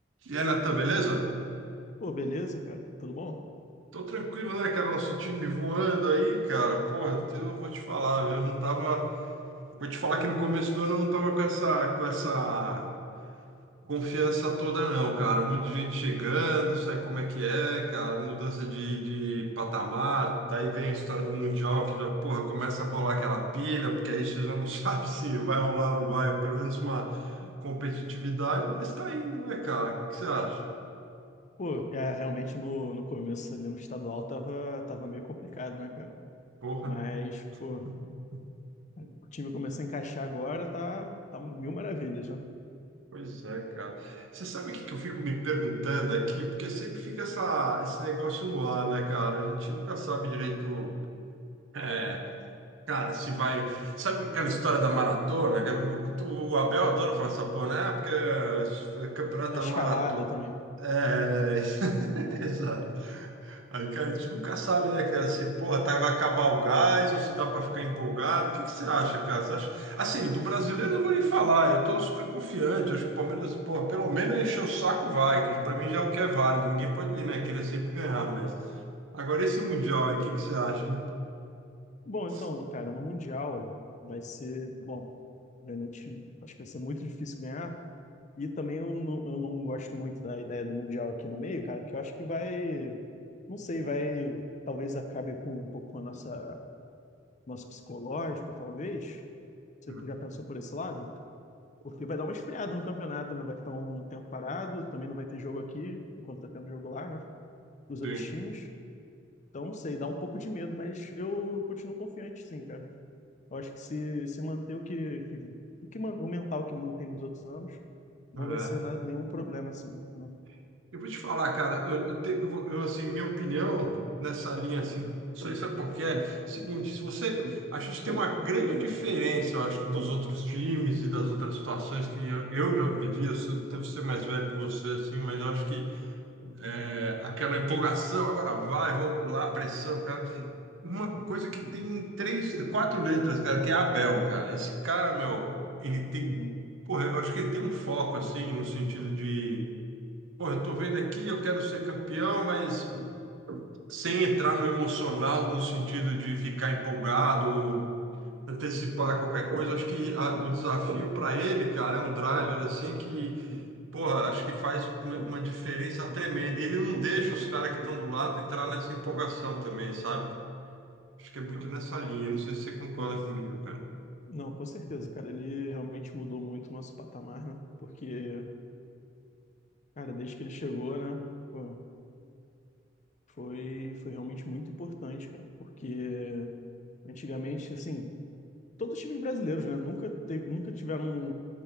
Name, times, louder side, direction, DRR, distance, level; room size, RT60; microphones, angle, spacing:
voice 1, 0.2-1.3 3.9-9.1 9.7-12.9 13.8-30.6 36.6-37.0 37.8-37.9 38.3-38.4 39.0-39.1 43.1-50.9 51.7-52.3 52.9-60.2 60.8-78.6 79.1-81.1 99.9-100.1 108.0-108.3 118.4-118.7 120.9-136.0 136.4-140.5 140.8-146.3 146.9-149.7 150.4-153.1 153.5-158.0 158.5-163.6 163.9-170.3 171.2-173.9, right 2 dB, 80° right, 4 dB, 0.8 m, -30 dB
voice 2, 2.0-3.4 27.4-27.5 31.6-36.1 36.8-37.9 39.0-42.4 59.2-60.6 82.1-83.7 84.0-85.2 85.6-87.8 88.4-93.0 93.5-96.6 97.5-99.2 99.9-101.1 101.8-107.3 107.9-108.7 109.5-112.9 113.5-115.6 115.9-117.8 118.3-120.3 146.2-146.6 174.3-178.5 180.0-181.8 183.4-186.6 187.0-188.1 188.8-191.3, left 2 dB, 40° left, 6 dB, 0.5 m, -36 dB
8.7 x 3.8 x 5.9 m, 2.5 s
head